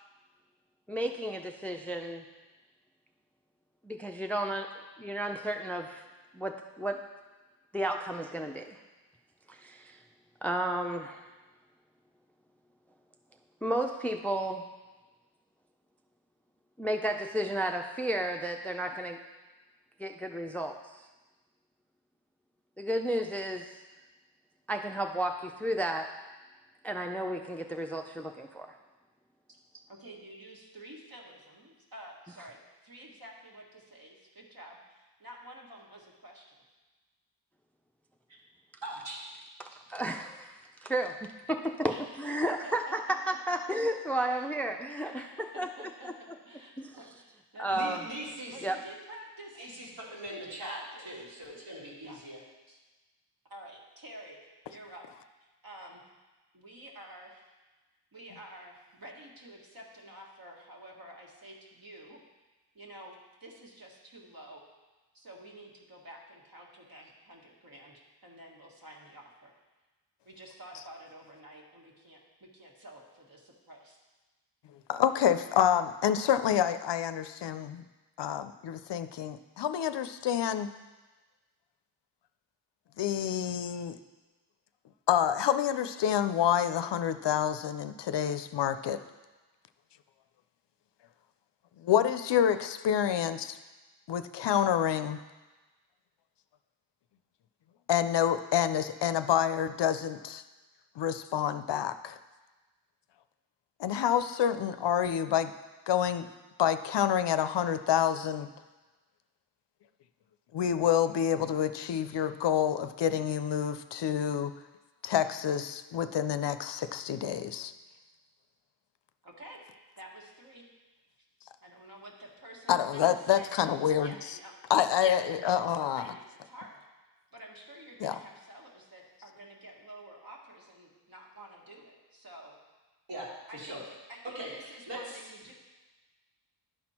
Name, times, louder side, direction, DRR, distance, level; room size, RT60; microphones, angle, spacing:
voice 1, 0.9-2.2 3.8-6.0 6.3-7.0 7.7-8.8 9.5-10.0 10.4-11.3 13.6-14.6 16.8-19.2 20.0-21.1 22.8-23.7 24.7-26.1 26.8-28.8 39.6-40.5 40.8-43.0 43.3-45.3 45.6-45.7 46.0-46.1 46.8-46.9 47.6-48.0 48.6-48.8, right 1 dB, 5° left, 5 dB, 0.4 m, -33 dB
voice 2, 29.9-36.6 41.9-43.2 43.5-43.8 44.2-44.5 45.1-48.2 48.5-49.7 50.3-51.1 52.0-52.8 53.5-54.4 54.7-55.0 55.6-56.0 56.5-57.4 58.1-62.2 62.7-64.6 65.1-69.5 70.2-74.0 119.2-119.6 120.0-120.6 121.6-123.6 124.0-124.5 125.9-126.8 127.3-132.5 133.5-133.8 134.1-135.5, right 1 dB, 50° right, -1 dB, 1.7 m, -50 dB
voice 3, 38.8-39.2 47.7-48.5 49.6-50.8 51.0-52.4 133.1-133.8 134.3-134.5 134.9-135.2, right 1 dB, 75° right, -7 dB, 2.9 m, -40 dB
voice 4, 74.9-77.8 78.2-80.7 83.0-84.0 85.1-89.0 91.8-93.6 94.1-95.2 97.9-100.4 101.0-102.2 103.8-105.5 105.9-106.3 106.6-108.5 110.5-114.5 115.0-117.7 122.7-124.1 124.7-126.1 128.0-128.2, left 9 dB, 70° left, 11 dB, 0.5 m, -28 dB
11.0 x 4.3 x 4.3 m, 1.2 s
cardioid pair, 55°, 44 cm